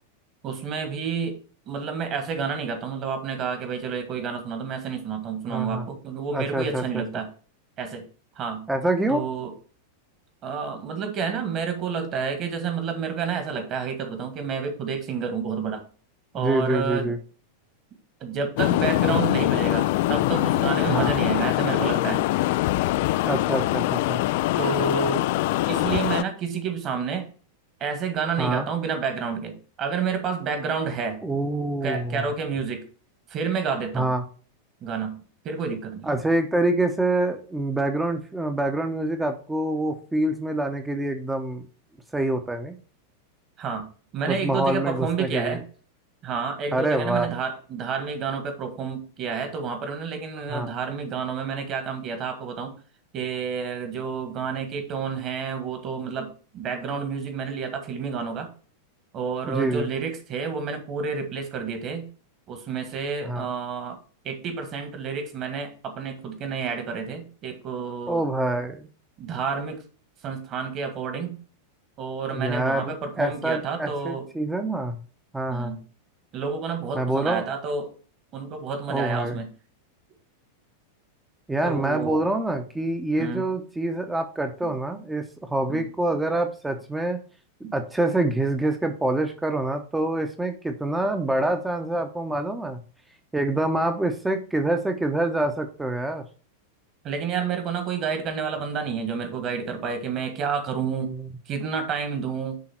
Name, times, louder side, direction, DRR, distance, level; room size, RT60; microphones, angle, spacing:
voice 1, 0.4-1.4 1.7-7.3 7.8-8.0 8.4-8.7 9.1-9.5 10.4-15.8 16.3-17.1 18.2-22.2 24.6-25.3 25.7-27.3 27.8-31.2 31.8-32.9 33.3-34.1 34.8-36.2 43.6-43.9 44.1-45.6 46.2-52.7 53.1-58.5 59.1-62.1 62.5-64.0 64.2-68.2 69.2-69.8 70.2-71.4 72.0-74.2 75.5-75.8 76.3-77.9 78.3-79.5 81.6-82.2 83.2-83.4 84.6-84.7 85.7-85.9 87.6-87.7 97.0-101.1 101.5-102.6, right 6 dB, 35° right, 7 dB, 1.8 m, -29 dB
voice 2, 5.5-5.9 6.3-7.0 8.7-9.2 16.3-17.2 20.8-21.1 23.2-24.2 28.4-28.7 31.2-32.2 33.9-34.2 36.0-41.6 42.1-42.7 44.3-45.6 46.7-47.3 50.5-50.7 59.5-59.9 63.2-63.4 68.1-68.9 72.3-75.0 75.3-75.8 76.9-77.4 78.9-79.4 81.5-87.2 87.7-92.8 93.3-96.2 100.9-101.3, right 2 dB, 5° right, 6 dB, 0.9 m, -26 dB
sound 1, 18.6-26.2, left 17 dB, 50° left, 0.3 m, -23 dB
10.5 x 3.9 x 4.4 m, 0.39 s
figure-of-eight pair, 90°, 0 cm